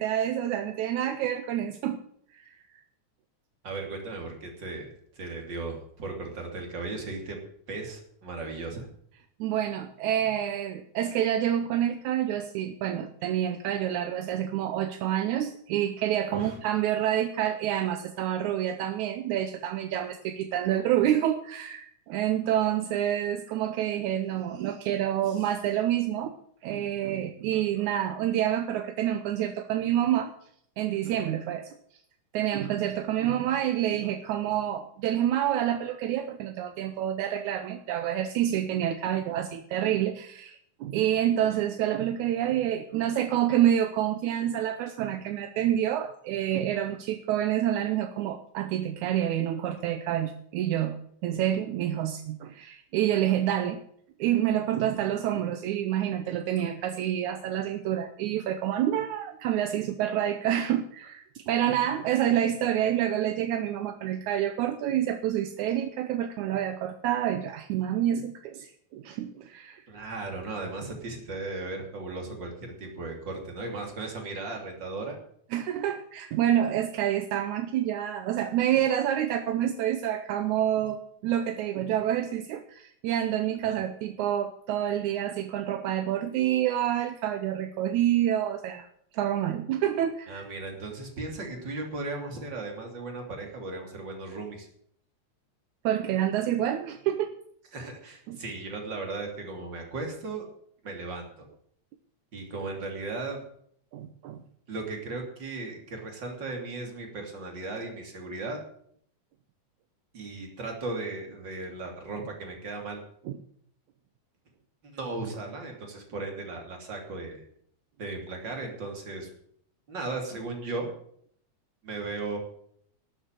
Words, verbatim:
sea eso, o sea, no tiene nada que ver con eso. A ver, cuéntame por qué te, te dio por cortarte el cabello, seguiste pez maravillosa. Bueno, eh, es que ya llevo con el cabello así, bueno, tenía el cabello largo así hace como ocho años y quería como un cambio radical y además estaba rubia también, de hecho también ya me estoy quitando el rubio, entonces como que dije, no, no quiero más de lo mismo eh, y nada, un día me acuerdo que tenía un concierto con mi mamá, en diciembre fue eso. Tenía un concierto con mi mamá y le dije como, yo le dije, mamá, voy a la peluquería porque no tengo tiempo de arreglarme, yo hago ejercicio y tenía el cabello así terrible. Y entonces fui a la peluquería y no sé, como que me dio confianza la persona que me atendió, eh, era un chico venezolano y me dijo como, a ti te quedaría bien un corte de cabello. Y yo, ¿en serio? Me dijo, sí. Y yo le dije, dale. Y me lo cortó hasta los hombros y imagínate, lo tenía casi hasta la cintura. Y fue como, no, cambió así súper radical. Pero nada, esa es la historia y luego le llega a mi mamá con el cabello corto y se puso histérica que porque me lo había cortado y yo, ay mami, eso crece. Claro, no, además a ti se te debe ver fabuloso cualquier tipo de corte, ¿no? Y más con esa mirada retadora. Bueno, es que ahí estaba maquillada, o sea, me vieras ahorita cómo estoy, soy como lo que te digo, yo hago ejercicio y ando en mi casa tipo todo el día así con ropa deportiva, el cabello recogido, o sea, todo mal. Ah, mira, entonces piensa que tú y yo podríamos ser, además de buena pareja, podríamos ser buenos roomies. ¿Por qué andas igual? Sí, yo la verdad es que como me acuesto, me levanto. Y como en realidad lo que creo que, que resalta de mí es mi personalidad y mi seguridad. Y trato de, de la ropa que me queda mal no usarla, entonces por ende la, la saco de... de placar, entonces, nada, según yo, me veo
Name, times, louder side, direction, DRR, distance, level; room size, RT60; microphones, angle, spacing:
voice 1, 0.0-2.0 2.3-2.5 9.4-26.3 26.6-30.3 30.8-31.7 32.3-51.0 51.2-53.8 54.2-69.8 75.5-88.9 89.1-90.4 95.8-97.3 98.3-98.4 103.9-104.4 113.3-113.4, right 11 dB, 80° right, 8 dB, 2.2 m, -28 dB
voice 2, 3.6-7.4 7.7-8.9 16.3-16.6 69.9-75.2 83.6-83.7 90.3-94.7 97.7-100.5 100.8-101.5 102.3-103.4 104.7-108.6 110.1-113.0 114.8-117.4 118.0-119.3 119.9-120.9 121.8-122.4, right 3 dB, 35° right, 2 dB, 3.5 m, -36 dB
12.0 x 8.4 x 9.1 m, 0.65 s
omnidirectional pair, 3.5 m